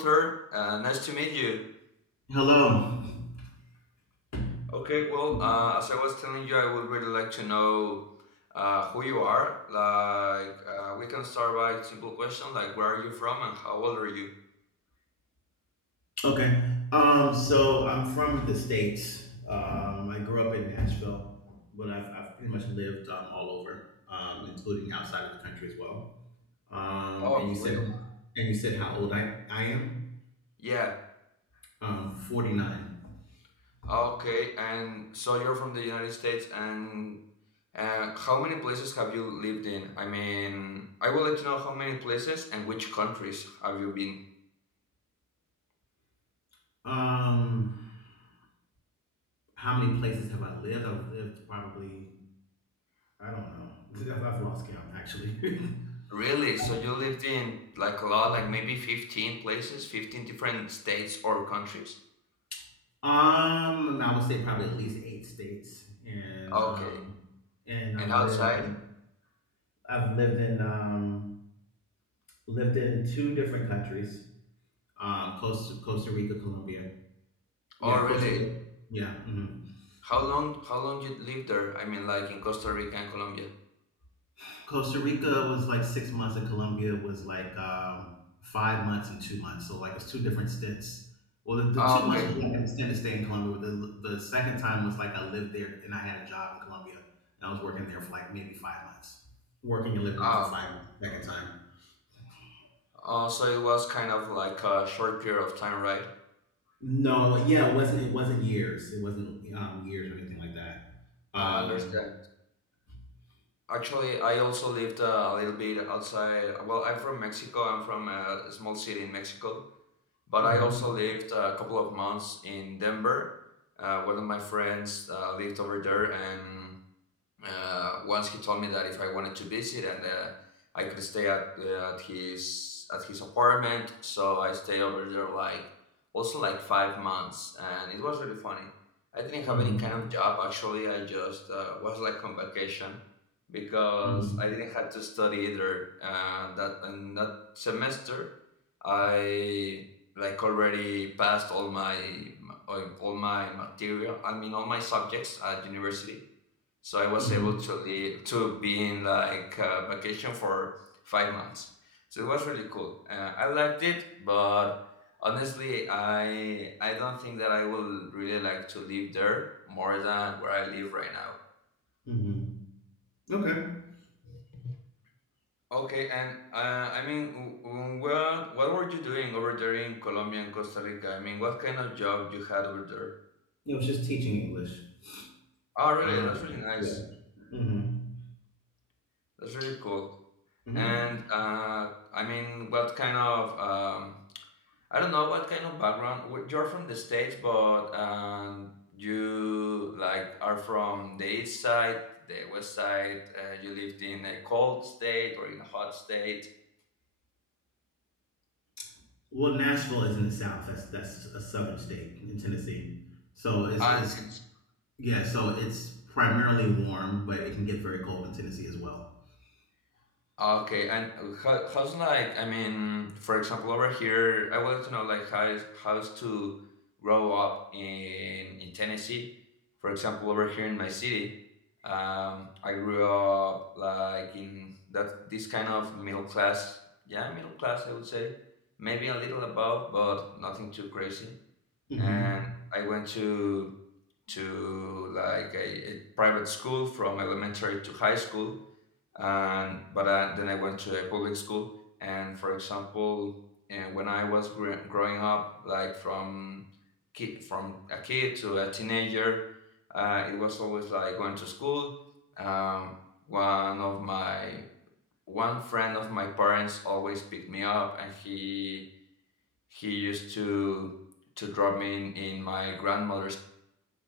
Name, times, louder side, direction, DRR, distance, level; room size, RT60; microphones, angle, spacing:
voice 1, 0.0-1.7 4.7-8.0 8.5-14.3 27.2-27.8 30.6-31.0 33.8-37.1 37.7-44.1 56.1-62.0 66.5-67.0 68.0-68.7 77.8-78.4 80.0-83.5 91.8-92.3 100.2-100.5 103.0-106.1 111.4-112.1 113.7-119.6 120.3-123.3 123.8-126.7 127.4-130.3 130.7-135.6 136.1-138.7 139.1-143.0 143.5-148.3 148.8-149.8 150.2-156.2 156.8-160.7 161.1-161.7 162.1-164.8 165.2-171.3 174.6-174.7 175.7-183.1 185.7-187.0 189.4-190.1 190.7-194.1 194.9-198.7 198.9-202.0 202.3-206.4 213.8-214.4 220.4-226.5 227.0-229.3 229.8-231.3 231.8-236.8 237.1-238.3 238.8-241.3 242.0-242.5 242.7-243.7 244.3-248.5 249.1-251.7 252.0-253.3 253.7-256.6 257.1-259.5 259.9-261.9 262.4-262.9 263.3-264.6 265.3-268.8 269.7-270.9 271.4-273.4, left 4 dB, 80° left, 3 dB, 1.2 m, -30 dB
voice 2, 2.3-3.5 4.3-4.7 5.3-5.5 16.2-23.8 24.1-26.1 26.7-28.1 28.3-30.0 31.8-33.1 33.8-33.9 46.8-48.0 49.6-52.2 53.2-56.0 56.6-56.7 58.2-58.5 62.5-62.6 63.0-67.0 67.7-68.7 69.8-71.3 72.5-74.2 75.0-76.9 77.8-78.5 78.9-79.6 84.4-88.1 88.4-91.0 91.5-97.0 97.4-99.2 99.6-100.7 101.0-101.5 102.2-102.6 106.8-110.8 111.3-112.0 112.9-113.0 120.4-120.7 139.5-140.0 144.0-144.5 157.2-157.5 172.1-172.6 173.3-173.9 183.7-185.3 186.0-187.0 187.5-188.2 190.7-191.1 208.8-208.9 209.3-213.1 213.4-214.1 215.0-219.1 241.9-242.5, left 1 dB, 55° left, -2 dB, 2.1 m, -30 dB
8.6 x 2.9 x 5.8 m, 0.76 s
wide cardioid pair, 100°, 32 cm